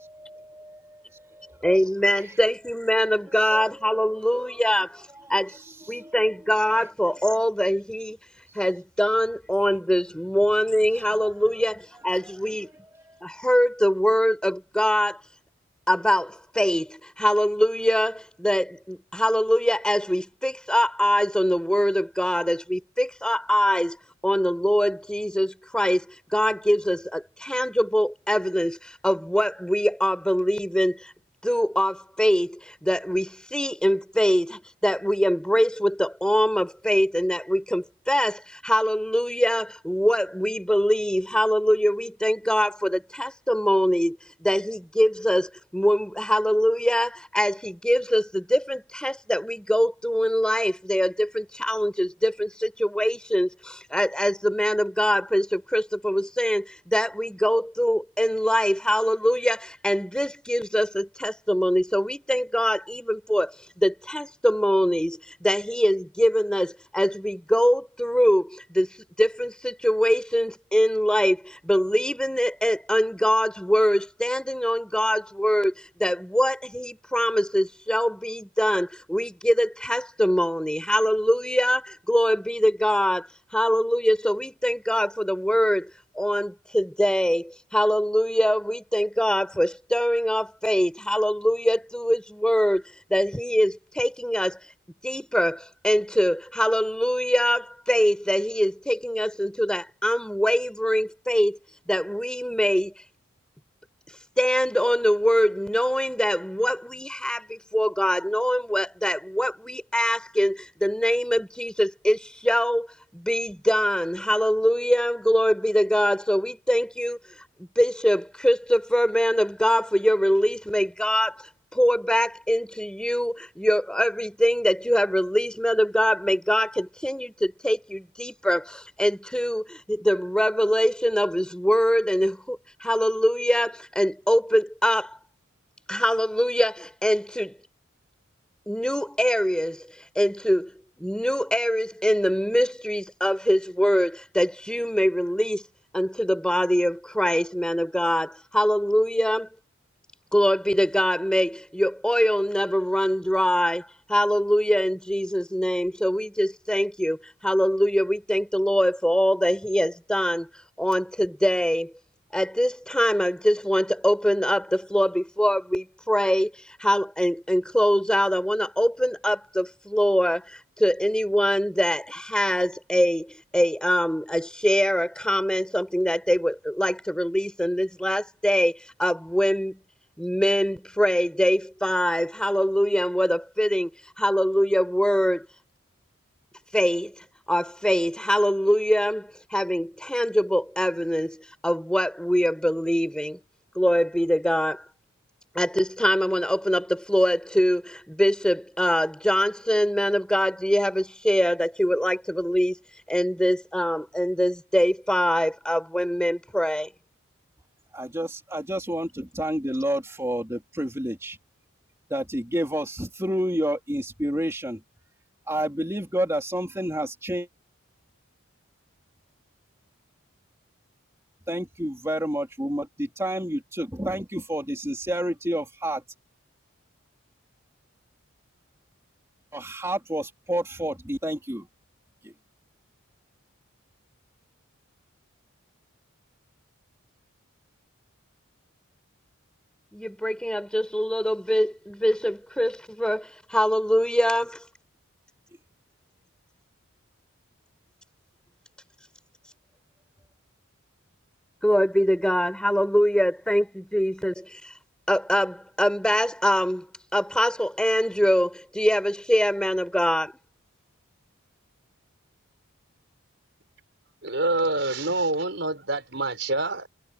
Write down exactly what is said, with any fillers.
Amen. Thank you, man of God. Hallelujah. And we thank God for all that he has done on this morning. Hallelujah. As we heard the word of God about faith. Hallelujah. That hallelujah, as we fix our eyes on the word of God, as we fix our eyes on the Lord Jesus Christ, God gives us a tangible evidence of what we are believing through our faith, that we see in faith, that we embrace with the arm of faith, and that we confess, hallelujah, what we believe. Hallelujah. We thank God for the testimonies that he gives us when, hallelujah, as he gives us the different tests that we go through in life. There are different challenges, different situations, as, as the man of God, Bishop Christopher, was saying, that we go through in life. Hallelujah. And this gives us a testimony. So we thank God even for the testimonies that he has given us as we go through the s- different situations in life, believing it it on God's word, standing on God's word, that what he promises shall be done. We get a testimony. Hallelujah. Glory be to God. Hallelujah. So we thank God for the word on today. Hallelujah. We thank God for stirring our faith. Hallelujah. Through his word, that he is taking us deeper into, hallelujah, faith, that he is taking us into that unwavering faith, that we may stand on the word, knowing that what we have before God, knowing what that what we ask in the name of Jesus, it shall be done. Hallelujah. Glory be to God. So we thank you, Bishop Christopher, man of God, for your release. May God pour back into you your everything that you have released, man of God. May God continue to take you deeper into the revelation of his word, and hallelujah, and open up, hallelujah, into new areas, into new areas in the mysteries of his word, that you may release unto the body of Christ, man of God. Hallelujah. Glory be to God. May your oil never run dry. Hallelujah, in Jesus' name. So we just thank you. Hallelujah. We thank the Lord for all that he has done on today. At this time, I just want to open up the floor before we pray how, and, and close out. I want to open up the floor to anyone that has a a um a share, a comment, something that they would like to release on this last day of when men pray, day five. Hallelujah. And what a fitting, hallelujah, word, faith. Our faith, hallelujah, having tangible evidence of what we are believing. Glory be to God. At this time, I want to open up the floor to Bishop uh, Johnson, man of God. Do you have a share that you would like to release in this um, in this day five of When Men Pray? I just I just want to thank the Lord for the privilege that he gave us through your inspiration. I believe, God, that something has changed. Thank you very much, woman. The time you took. Thank you for the sincerity of heart. Your heart was poured forth. Thank you. You're breaking up just a little bit, Bishop Christopher. Hallelujah. Glory be to God. Hallelujah. Thank you, Jesus. Uh, uh, Ambas- um, Apostle Andrew, do you have a share, man of God? Uh, no, not that much. Huh?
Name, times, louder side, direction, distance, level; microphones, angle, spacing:
voice 1, 0.0-1.6 2.1-2.4 3.3-3.6 3.9-4.8 5.2-6.4 6.7-6.9 8.5-8.6 9.6-9.8 10.9-11.3 11.9-12.4 12.6-13.3 207.9-211.4 212.1-214.8 215.5-217.5 221.5-226.0 229.5-231.7 232.2-232.3, right 1 dB, 15° right, 3.7 m, -30 dB
voice 2, 1.6-5.6 5.9-8.2 8.5-12.7 13.2-15.2 15.9-24.0 24.2-31.1 31.4-92.8 93.1-94.7 95.0-101.6 101.9-102.9 104.4-112.9 113.1-117.2 117.6-135.2 135.9-137.6 138.7-140.7 141.0-145.6 145.9-149.5 150.3-160.5 160.8-161.9 162.3-179.8 180.2-183.9 184.2-185.5 186.7-193.4 193.7-194.8 195.5-202.8 203.1-206.9 239.9-244.6 251.6-254.7 255.1-256.9 257.1-260.4, equal, 5° left, 6.4 m, -23 dB
voice 3, 264.2-266.9, right 2 dB, 55° right, 6.7 m, -26 dB
head